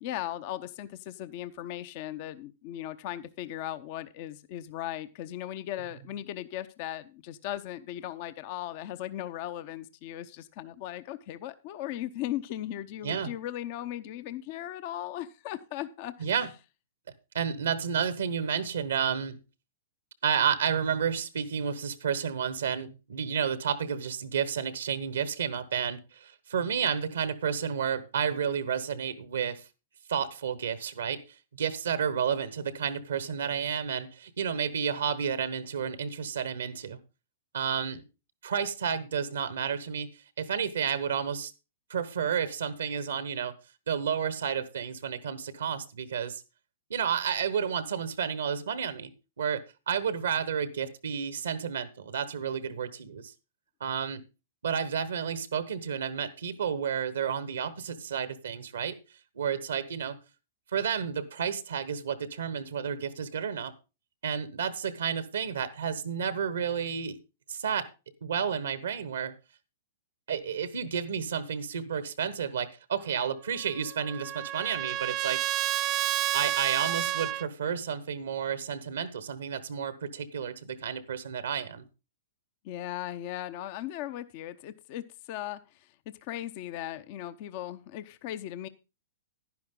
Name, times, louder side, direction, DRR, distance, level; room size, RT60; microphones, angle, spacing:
voice 1, 0.0-16.3 82.6-85.9 86.2-88.7, left 12 dB, 50° left, 13 dB, 0.7 m, -37 dB
voice 2, 17.3-19.4 20.2-29.6 30.1-31.2 31.5-37.0 37.5-38.0 38.4-40.1 40.4-41.5 41.9-43.5 43.9-46.4 46.9-49.1 49.4-53.3 53.8-54.2 54.6-59.0 59.3-60.2 60.7-63.7 64.2-67.2 67.5-67.9 68.2-69.3 70.3-75.4 76.3-81.8, right 7 dB, 80° right, 14 dB, 1.1 m, -31 dB
Trumpet, 73.6-77.5, right 14 dB, 35° right, 0.5 m, -30 dB
10.5 x 10.5 x 3.8 m, 0.30 s
hypercardioid pair, 115°, 0 cm